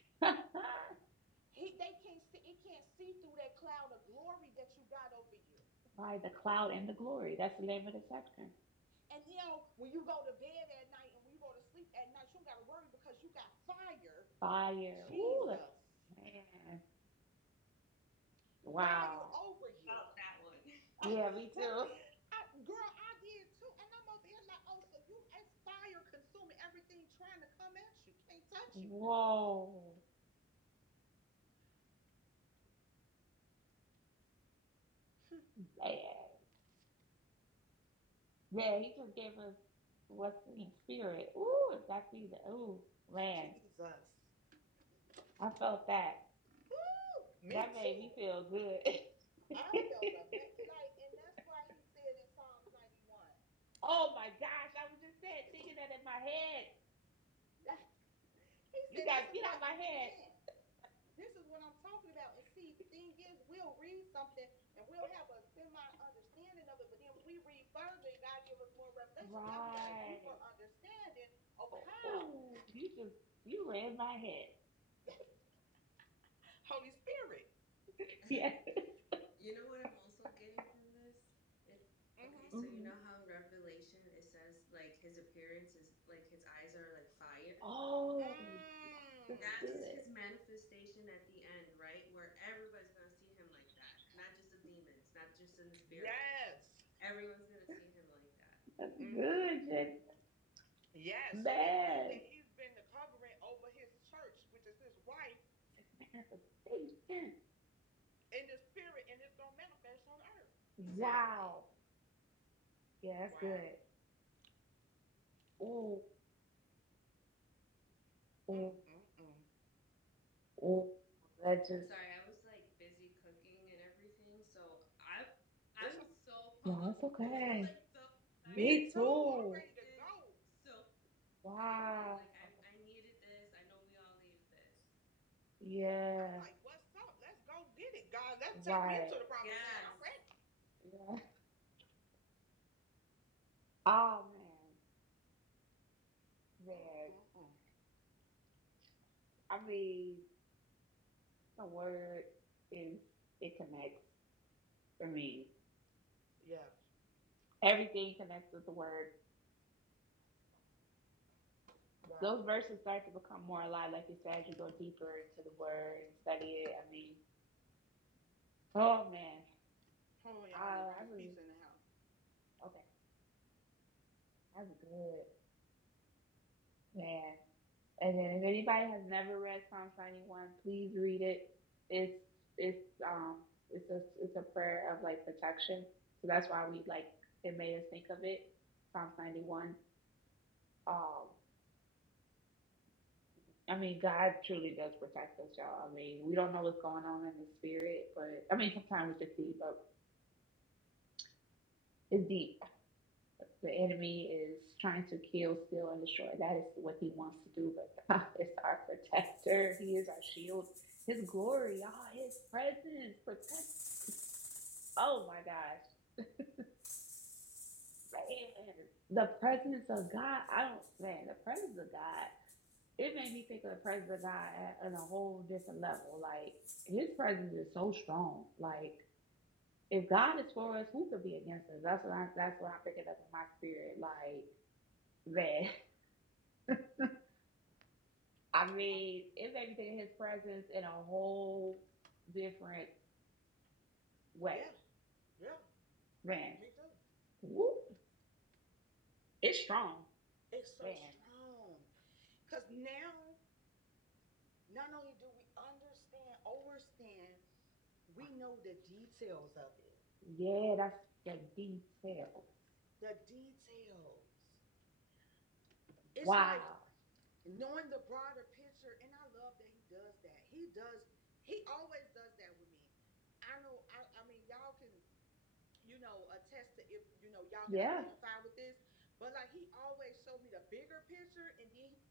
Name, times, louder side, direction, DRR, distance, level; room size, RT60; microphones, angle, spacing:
voice 1, 0.2-0.9 6.0-8.5 14.4-15.6 16.2-16.8 18.6-19.2 21.0-21.3 21.6-21.9 28.8-30.0 35.6-36.4 38.5-39.5 40.1-42.8 43.1-43.5 45.4-46.2 47.5-47.9 48.2-49.0 49.7-50.1 50.6-50.7 53.8-56.7 59.1-60.1 69.3-70.2 72.0-73.1 73.5-74.5 78.0-78.8 82.5-82.9 87.6-88.6 89.3-89.8 97.7-97.8 98.8-99.9 101.3-102.2 106.1-106.2 106.7-107.3 110.8-111.6 113.0-113.8 115.6-116.0 118.5-118.8 120.6-120.9 121.4-121.9 126.6-127.7 128.6-129.6 131.4-132.2 135.6-136.5 138.7-139.1 140.9-141.2 143.8-144.7 146.6-147.1 149.5-150.2 151.6-152.2 152.7-153.0 153.4-153.9 155.0-155.5 157.6-159.1 162.2-167.1 168.7-169.4 170.5-171.3 172.6-172.7 174.5-175.2 176.9-177.4 178.0-181.4 181.9-182.1 182.6-182.7 183.0-183.4 183.7-185.8 186.2-187.0 187.4-188.4 188.9-189.7 190.9-191.3 193.7-199.7 202.1-202.5 203.6-210.6 211.1-213.6 215.0-215.8 218.1-222.3 223.0-226.5 226.9-228.9 229.9-234.4 235.3-235.8 236.7-237.1 238.5-241.8 242.3-242.9 244.3-244.6 246.2-246.6 247.4-247.7 249.4-250.0 250.8-250.9 260.2-261.0 261.3-262.3 266.2-266.7 277.7-278.0, right 2 dB, 25° right, 8 dB, 1.3 m, -40 dB
voice 2, 1.5-5.6 9.1-14.3 15.0-15.7 18.8-20.0 21.0-21.2 21.5-28.9 35.2-35.4 43.2-44.0 44.9-45.6 46.5-48.2 49.5-53.4 55.3-55.7 57.6-57.8 58.3-60.4 61.2-64.5 64.7-71.3 71.6-72.7 75.0-75.2 76.4-77.4 82.2-82.5 88.2-89.5 93.8-94.2 95.9-96.9 99.0-99.5 100.9-105.4 108.3-110.5 113.2-113.7 118.5-119.4 125.8-125.9 128.5-130.3 136.2-140.2 146.7-147.6 156.4-156.7 161.7-162.5 164.3-164.6 170.2-171.8 244.5-244.7 245.4-245.7 246.6-247.0 250.5-253.4 254.7-257.4 258.1-260.0 263.0-264.3 265.9-266.6 267.4-271.1 271.4-272.9 273.4-275.0 275.8-282.0, right 3 dB, 45° right, 9 dB, 1.4 m, -52 dB
voice 3, 19.9-20.9 78.2-78.4 79.4-81.2 81.7-81.8 82.2-87.5 89.4-96.2 97.0-98.6 110.8-111.4 121.7-125.3 125.7-126.9 127.2-128.1 128.4-128.6 129.8-130.0 130.6-130.8 131.7-134.9 139.4-139.9, left 2 dB, 55° left, 2 dB, 2.9 m, -55 dB
sound 1, 209.2-212.5 213.4-215.2 216.8-218.3 219.9-220.1 220.4-220.6 220.8-221.1 221.5-221.8 222.1-222.8 223.2-223.4 223.8-224.5 224.9-225.2 225.6-226.2 226.5-226.9 227.2-227.3, left 1 dB, 15° left, 4.4 m, -53 dB
19.0 x 6.8 x 4.7 m, 0.40 s
head